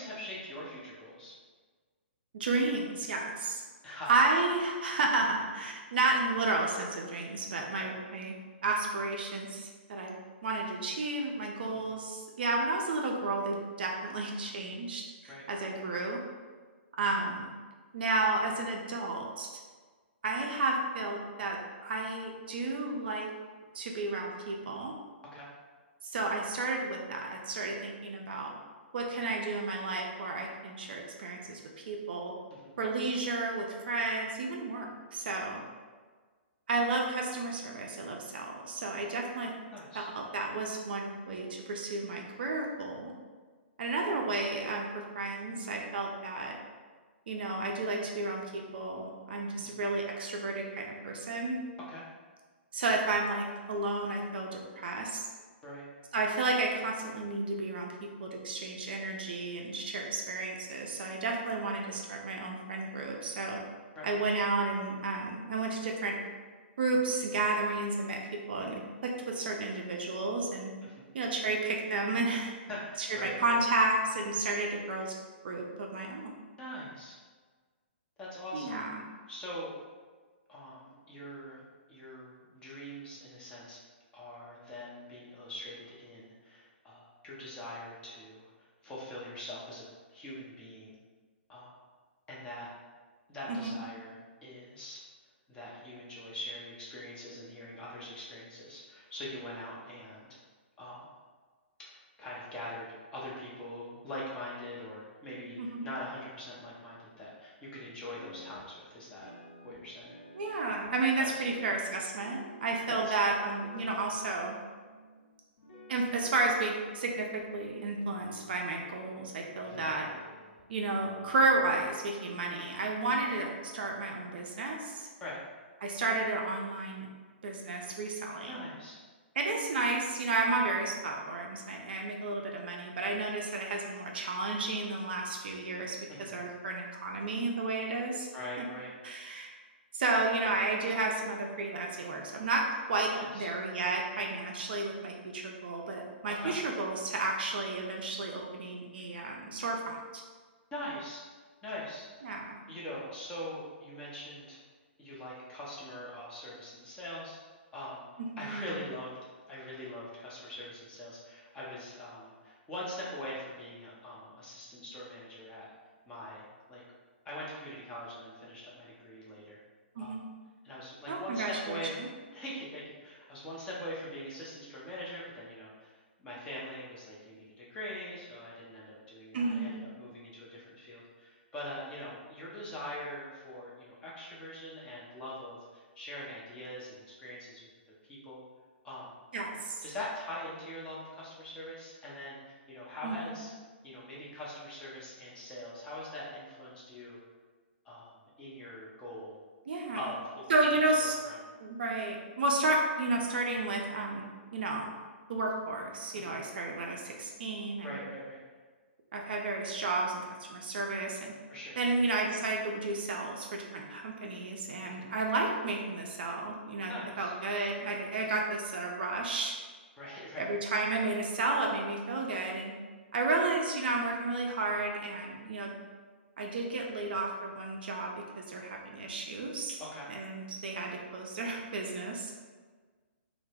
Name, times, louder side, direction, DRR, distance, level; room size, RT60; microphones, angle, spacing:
voice 1, 0.0-1.3 3.8-4.1 7.8-7.9 11.6-11.9 15.3-15.4 25.3-25.5 32.5-32.7 39.7-40.0 49.6-49.7 51.9-52.1 55.6-55.9 64.0-64.1 70.8-71.0 72.7-73.6 76.6-77.2 78.2-78.8 79.3-79.8 80.5-81.6 81.9-83.8 84.1-91.0 91.5-91.8 92.3-92.7 93.3-95.0 95.5-100.4 100.8-101.1 101.8-109.3 109.6-110.1 111.2-111.5 112.9-113.0 119.6-119.9 125.2-125.4 128.5-129.0 136.1-136.4 138.3-138.9 143.1-143.5 146.4-146.5 150.7-151.2 151.6-152.1 152.7-154.6 155.0-157.4 157.7-158.1 158.4-159.2 159.5-165.7 166.1-166.8 167.2-169.6 170.0-170.2 170.6-172.0 172.3-187.6 188.1-188.4 188.8-189.1 189.8-193.5 193.8-197.2 197.8-199.4 199.9-200.4 201.0-201.4 206.1-206.4 207.8-208.4 211.5-211.8 214.8-215.1 216.9-217.3 218.2-218.3 220.0-220.5 229.8-230.1, left 1 dB, 15° left, -6 dB, 0.6 m, -43 dB
voice 2, 2.3-3.6 4.1-8.3 8.6-10.2 10.4-16.2 17.0-17.5 17.9-19.5 20.2-23.3 23.7-24.9 26.0-28.5 28.9-32.3 32.8-35.6 36.7-39.5 39.9-43.1 43.8-46.5 47.3-51.6 52.7-55.3 56.1-63.6 64.0-66.2 66.8-70.7 71.1-72.5 73.0-75.1 75.4-76.3 78.5-79.0 93.5-93.8 105.6-105.9 110.3-114.6 115.9-120.1 120.7-125.1 125.8-127.1 127.4-128.6 129.4-138.3 138.6-138.7 139.0-139.5 139.9-150.2 152.2-152.6 158.4-158.7 170.0-170.2 171.1-172.1 179.3-179.8 189.3-189.8 193.0-193.3 199.7-200.1 200.5-201.2 201.6-204.2 204.5-204.9 205.3-208.0 209.1-211.3 211.8-219.5 220.4-222.7 223.1-225.7 226.4-229.8 230.1-232.3, right 3 dB, 55° right, 0 dB, 0.4 m, -32 dB
sound 1, 108.2-108.7 109.2-111.0 111.3-113.0 113.5-115.2 115.6-117.5 118.0-120.7 120.9-121.8 122.3-123.4, equal, 50° left, 0.7 m, -53 dB
2.1 x 2.0 x 3.3 m, 1.4 s
figure-of-eight pair, 120°, 6 cm